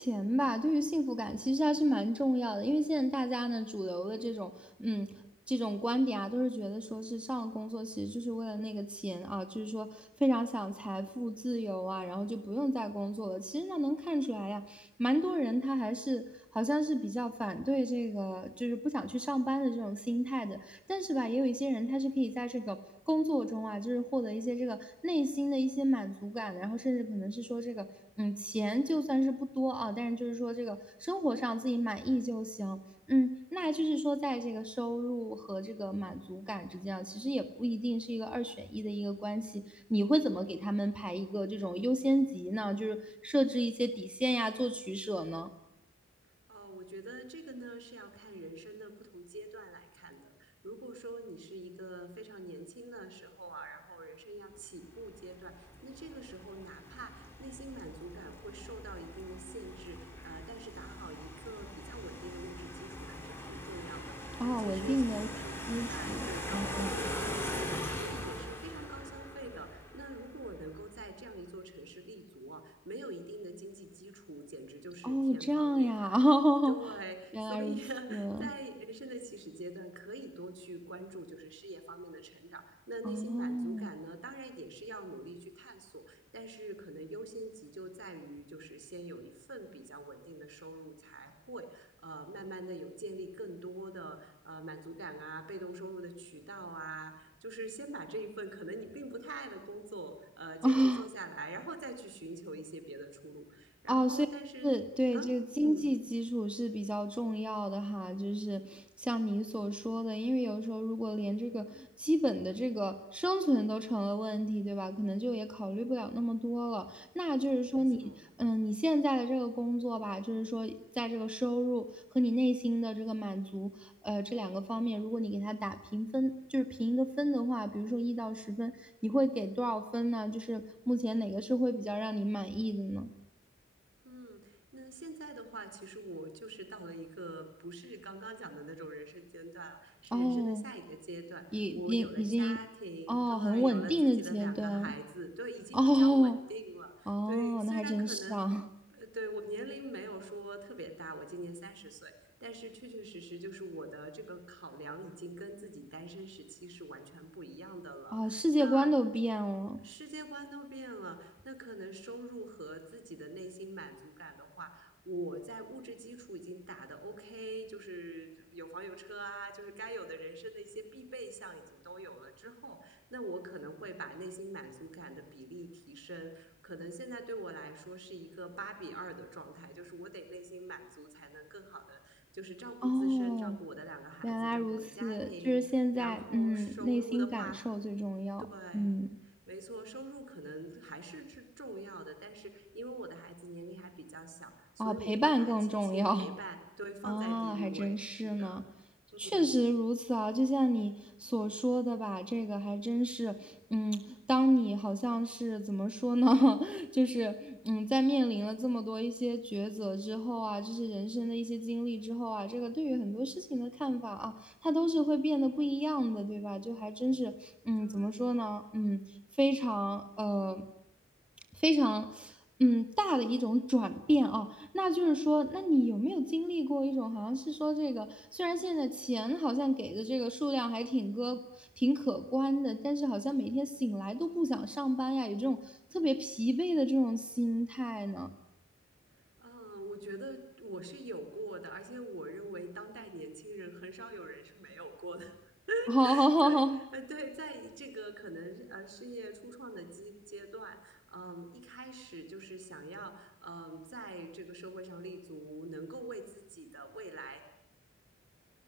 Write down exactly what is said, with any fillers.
钱吧，对于幸福感其实还是蛮重要的。因为现在大家呢，主流的这种嗯，这种观点啊，都是觉得说是上了工作其实就是为了那个钱啊，就是说非常想财富自由啊，然后就不用再工作了。其实那能看出来呀，蛮多人他还是好像是比较反对这个，就是不想去上班的这种心态的。但是吧，也有一些人他是可以在这个工作中啊，就是获得一些这个内心的一些满足感的，然后甚至可能是说这个，嗯，钱就算是不多啊，但是就是说这个生活上自己满意就行。嗯，那就是说在这个收入和这个满足感之间啊，其实也不一定是一个二选一的一个关系。你会怎么给他们排一个这种优先级呢？就是设置一些底线呀，做取舍呢？呃，我觉得这个呢是要看人生的不同阶段来看的。如果说你是一个非常年轻的时候啊，然后人生要起步阶段，那这个时候哪怕内心满足感会受到一定的限制，呃，但是打好一个比较稳定的物质基础还是很重要的。那哦，其实稳定的基础，哎，对，然后嗯嗯。呃，有些城市也是非常高消费的。那如果能够在这样一座城市立足啊，没有一定的经济基础，简直就是哦，天这方样呀，夜谭。对，原来如所以呢，此。在人生的起始阶段，可以多去关注就是事业方面的成长。那内心满足哦，感呢，当然也是要努力去探索，但是可能优先级就在于就是先有一份比较稳定的收入，才会呃慢慢的有建立更多的呃满足感啊、被动收入的渠道啊，就是先把这一份可能你并不太爱的工作呃坚持做下来，然后再去寻求一些别的出路。然哦，所以后但是是对，这个啊经济嗯基础是比较重要的哈，就是像你所说的，因为有时候如果连这个基本的这个生存都成了问题，对吧？可能就也考虑不了那么多了。那就是说你，没错。嗯，你现在的这个工作吧，就是说在这个收入和你内心的这个满足，呃，这两个方面，如果你给它打评分，就是评一个分的话，比如说一到十分，你会给多少分呢？就是目前哪个是会比较让你满意的呢？嗯，那现在的话，其实我就是到了一个不是刚刚讲的那种人生阶段了，是人生的下哦。一个阶段。已我有了已已经家庭，哦，很对，有了稳定的自己的两个阶段。孩子，对，已经比较稳哦，定了。对，哦，那虽还真然可能，是啊。呃，对，我年龄没有说特别大，我今年三十岁，但是确确实实就是我的这个考量已经跟自己单身时期是完全不一样的了。哦，世界观那都变了。世界观都变了，那可能收入和自己的内心满足感的话，我在物质基础已经打的 OK，就是有房有车啊，就是该有的人生的一些必备项已经都有了之后，那我可能会把内心满足感的比例提升，可能现在对我来说是一个八比二的状态，就是我得内心满足才能更好的就是照顾自身，照顾哦，我的两个孩子，原来如照顾我的家此，就庭，是现然在，嗯，后收内心感入的话，受最重对，要，嗯。没错，收入可能还是是重要的，但是因为我的孩子年龄还比较小，所哦，以我陪会把伴更亲情陪重要。伴对放在第啊，还真一位。是的，是呢。确实嗯，如此啊，就像你所说的吧，这个还真是，嗯，当你好像是怎么说呢，就是嗯，在面临了这么多一些抉择之后啊，就是人生的一些经历之后啊，这个对于很多事情的看法啊，它都是会变得不一样的，对吧？就还真是，嗯，怎么说对，呢，嗯，非常呃，非常。嗯，大的一种转变啊，那就是说，那你有没有经历过一种好像是说这个，虽然现在钱好像给的这个数量还挺个挺可观的，但是好像每天醒来都不想上班呀，有这种特别疲惫的这种心态呢？嗯，我觉得我是有过的，而且我认为当代年轻人很少有人是没有过的。对，哦，呃，对，在这个可能呃事业初创的阶阶段，嗯，一开始就是想要嗯在这个社会上立足，能够为自己的未来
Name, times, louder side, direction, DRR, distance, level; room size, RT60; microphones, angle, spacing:
voice 1, 0.0-5.1 5.5-16.2 16.5-22.8 23.1-27.9 28.2-32.8 33.1-39.6 39.9-45.5 64.4-65.3 65.7-66.9 75.0-76.8 77.3-77.8 78.1-78.5 83.0-83.9 100.6-101.0 103.9-104.3 104.6-118.1 118.4-121.9 122.1-133.1 140.1-140.6 141.5-142.6 143.1-144.9 145.7-146.4 147.1-148.6 158.1-159.8 182.8-183.6 184.2-188.5 188.7-189.1 194.8-196.3 197.0-198.6 199.2-219.0 219.4-220.6 221.5-238.3 245.9-246.8, equal, 5° right, 7 dB, 1.9 m, -31 dB
voice 2, 40.2-40.5 46.5-76.2 76.7-104.7 105.1-105.3 105.6-105.9 117.7-118.2 134.0-141.4 141.7-148.4 148.9-152.1 152.4-158.9 159.8-185.6 186.0-187.9 188.5-188.9 189.5-198.6 199.1-199.6 217.8-218.3 239.4-245.4 245.7-246.6 246.9-257.4, right 2 dB, 80° right, 8 dB, 5.1 m, -44 dB
sound 1, 55.0-71.1, equal, 15° left, 5.4 m, -42 dB
29.0 x 20.0 x 9.9 m, 0.74 s
head